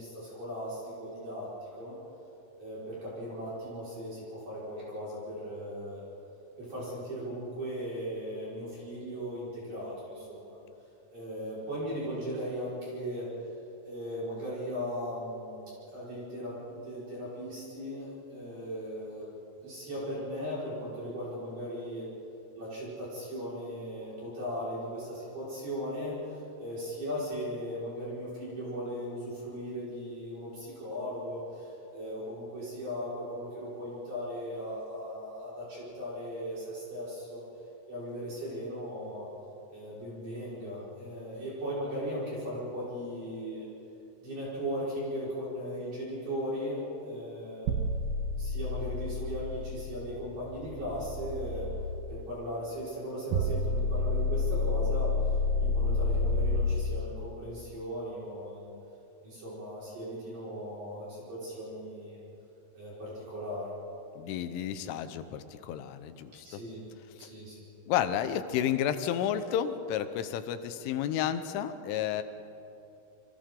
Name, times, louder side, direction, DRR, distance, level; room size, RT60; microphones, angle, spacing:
voice 1, 0.0-1.9 2.6-6.0 6.6-10.6 11.1-13.3 13.8-22.1 22.6-37.4 37.9-39.3 39.7-43.7 44.2-47.7 48.4-51.7 52.1-55.2 55.6-58.7 59.2-62.2 62.7-63.7 66.4-66.8 67.2-67.7, equal, 45° right, -8 dB, 6.6 m, -38 dB
sound 1, 47.7-51.8 53.3-56.6, left 2 dB, 80° right, 2.0 m, -30 dB
voice 2, 64.2-66.6 67.2-67.3 67.9-72.2, left 10 dB, 85° left, 10 dB, 3.5 m, -31 dB
29.5 x 24.5 x 3.8 m, 2.9 s
omnidirectional pair, 5.6 m